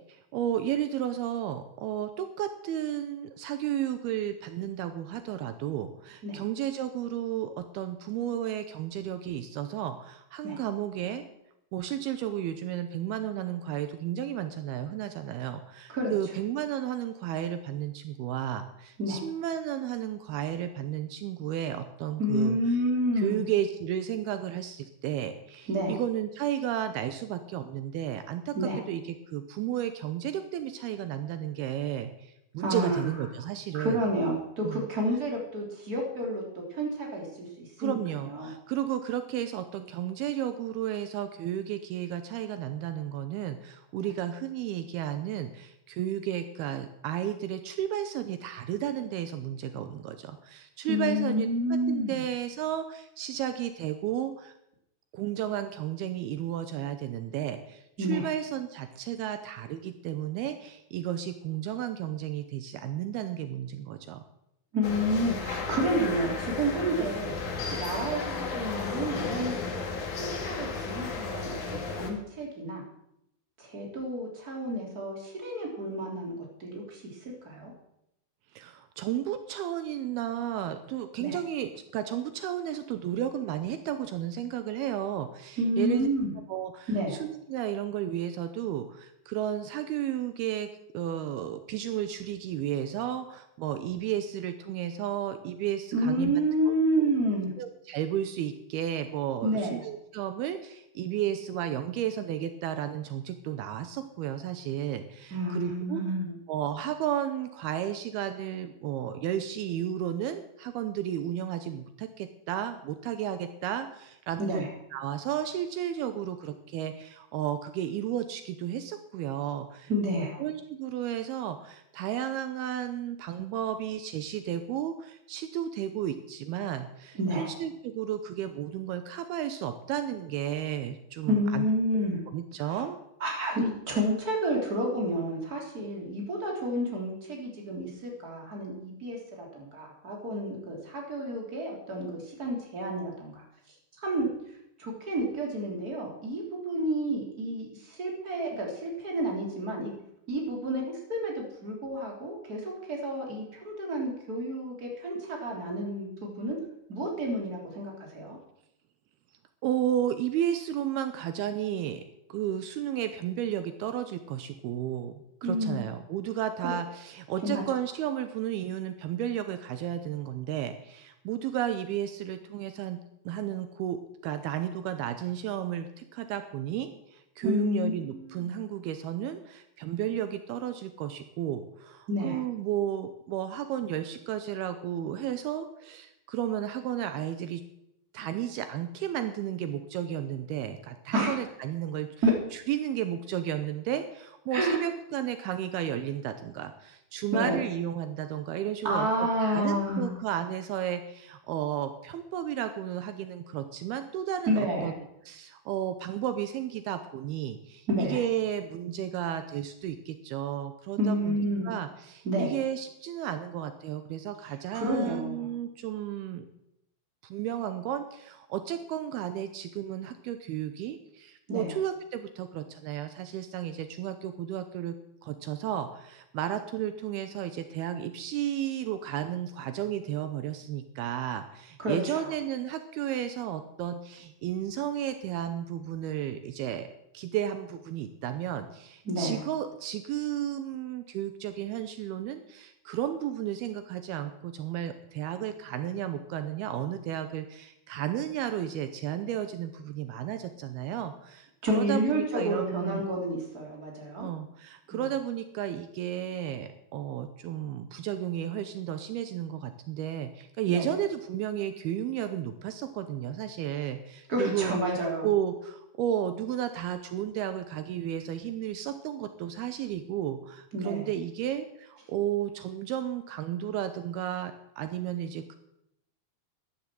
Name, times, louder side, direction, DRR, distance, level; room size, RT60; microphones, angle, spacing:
voice 1, 0.1-11.2 11.7-22.6 23.2-29.0 29.3-34.0 34.6-34.9 37.8-51.5 51.9-54.6 55.1-64.2 78.6-86.1 86.5-90.7 90.9-96.3 96.7-96.8 97.6-106.0 106.5-114.6 114.9-119.9 120.4-131.6 131.9-132.1 132.3-133.0 159.6-162.0 162.3-173.0 173.3-187.6 188.1-192.1 192.7-205.0 205.3-211.4 211.6-216.5 217.2-225.0 225.2-236.9 237.1-253.1 254.2-264.7 265.2-275.6, right 11 dB, 90° right, 9 dB, 2.2 m, -33 dB
voice 2, 22.2-23.5 25.7-26.0 28.5-28.8 32.6-33.1 33.7-38.0 38.2-38.5 44.0-44.1 50.9-52.2 58.0-58.3 64.7-67.3 67.8-69.5 70.1-72.8 73.6-77.0 77.4-77.7 81.2-81.4 85.6-86.3 86.9-87.2 95.9-97.5 99.4-99.8 105.3-106.4 114.4-114.7 119.9-120.4 127.1-127.5 131.2-132.2 132.6-132.8 133.2-143.4 144.0-144.3 144.8-149.9 150.3-156.6 156.9-158.4 165.4-165.8 166.6-166.8 167.4-167.6 177.4-178.6 182.1-182.4 191.1-191.4 192.2-192.3 194.5-194.8 197.3-197.6 198.8-200.1 204.5-204.9 207.9-208.2 211.0-211.7 212.2-212.5 214.7-215.5 221.5-221.7 231.8-232.3 239.0-239.4 251.6-254.3 254.9-255.1 260.7-260.8 264.3-265.3 270.7-271.1, equal, 20° right, -1 dB, 3.1 m, -30 dB
sound 1, 64.8-72.1, left 4 dB, 50° left, 2.8 m, -34 dB
13.0 x 11.0 x 7.5 m, 0.80 s
omnidirectional pair, 5.6 m